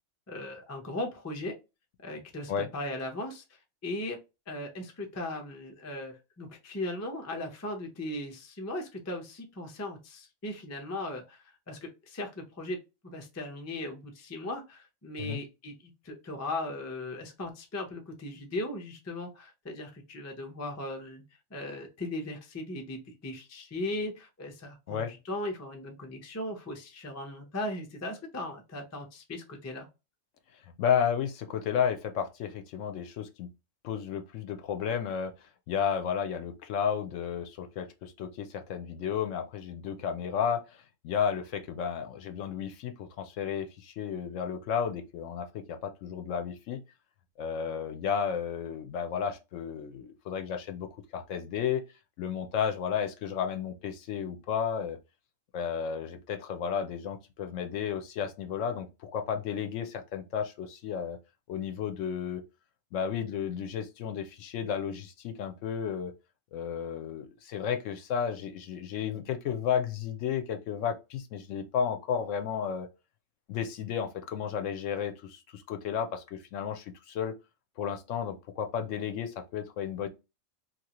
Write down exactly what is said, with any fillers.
heu, un grand projet, heu, qui doit se Ouais. préparer à l'avance et heu, est-ce que tu as, mmh, heu, donc finalement, à la fin de tes six mois, est-ce que tu as aussi pensé à anticiper finalement, heu, parce que certes, le projet va se terminer au bout de six mois, Mmh mh. mais il il te tu auras, heu, est-ce que tu as anticipé un peu le côté vidéo justement? C'est-à-dire que tu vas devoir, hem, heu, téléverser des des des des fichiers, heu, ça va prendre Ouais. du temps, il faut avoir une bonne connexion, il faut aussi faire un montage et cetera. Est-ce que tu as tu as tu as anticipé ce côté-là? Bah, oui, ce côté-là, il fait partie effectivement des choses qui me posent le plus de problèmes, heu, il y a voilà, il y a le cloud, heu, sur lequel je peux stocker certaines vidéos, mais après j'ai deux caméras. Il y a le fait que, ben, j'ai besoin de Wi-Fi pour transférer les fichiers, heu, vers le cloud et qu'en Afrique, il y a pas toujours de la Wi-Fi. Heu, il y a, heu, bah, voilà, je peux il faudrait que j'achète beaucoup de cartes S D. Le montage, voilà, est-ce que je ramène mon P C ou pas? Heu heu, j'ai peut-être, voilà, des gens qui peuvent m'aider aussi à ce niveau-là, donc pourquoi pas déléguer certaines tâches aussi, heu, au niveau de, bah, oui, de de gestion des fichiers, de la logistique un peu, heu heu, c'est vrai que ça, j'ai j'ai j'ai quelques vagues idées, quelques vagues pistes, mais je n'ai pas encore vraiment, heu décider en fait comment j'allais gérer tout ce tout ce côté-là parce que finalement je suis tout seul pour l'instant, donc pourquoi pas déléguer, ça peut être une bonne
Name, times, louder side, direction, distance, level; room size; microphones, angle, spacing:
voice 1, 0.3-1.6 2.0-3.4 3.8-4.2 4.5-21.2 21.5-29.9 47.6-47.7, left 1 dB, 20° left, 0.4 m, -38 dB
voice 2, 30.8-33.5 33.8-46.8 47.4-50.9 51.1-51.8 52.2-55.0 55.5-61.2 61.5-62.4 62.9-66.1 66.5-72.9 73.5-77.3 77.8-80.1, left 7 dB, 70° left, 0.9 m, -33 dB
2.8 x 2.4 x 2.8 m
omnidirectional pair, 1.4 m